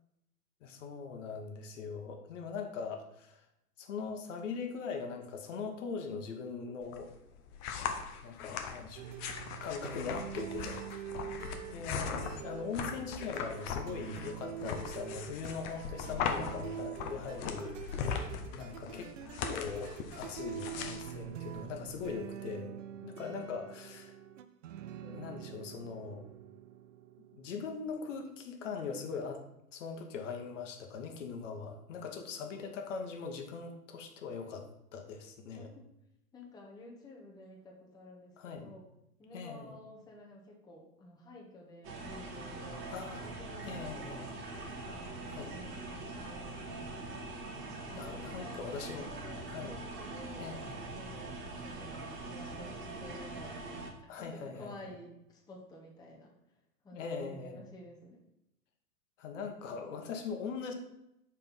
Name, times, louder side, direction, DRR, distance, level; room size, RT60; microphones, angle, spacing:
voice 1, 0.6-3.4 3.8-7.1 8.2-9.0 9.6-10.8 11.7-18.2 18.5-19.1 19.4-22.7 23.0-24.2 25.0-26.2 27.3-29.4 29.7-34.7 34.9-35.7 38.4-38.7 39.3-39.7 42.9-43.3 43.7-44.3 45.3-45.5 47.9-49.1 49.5-49.7 50.4-50.8 54.1-54.7 56.9-57.6 59.2-60.7, left 5 dB, 55° left, 4 dB, 1.2 m, -41 dB
sound 1, 6.8-22.1, left 6 dB, 25° left, 0.6 m, -40 dB
sound 2, 9.0-28.3, right 10 dB, 55° right, 0.6 m, -45 dB
voice 2, 11.1-11.6 18.2-18.5 21.5-21.9 23.1-23.4 35.5-35.8 36.3-38.9 39.2-42.9 43.2-44.3 44.8-46.9 47.8-49.4 49.7-53.6 54.0-56.3 56.8-58.2, left 1 dB, 10° left, -2 dB, 1.0 m, -52 dB
sound 3, 41.8-53.9, right 2 dB, 25° right, 1.3 m, -43 dB
5.3 x 4.5 x 5.6 m, 0.83 s
hypercardioid pair, 120°, 46 cm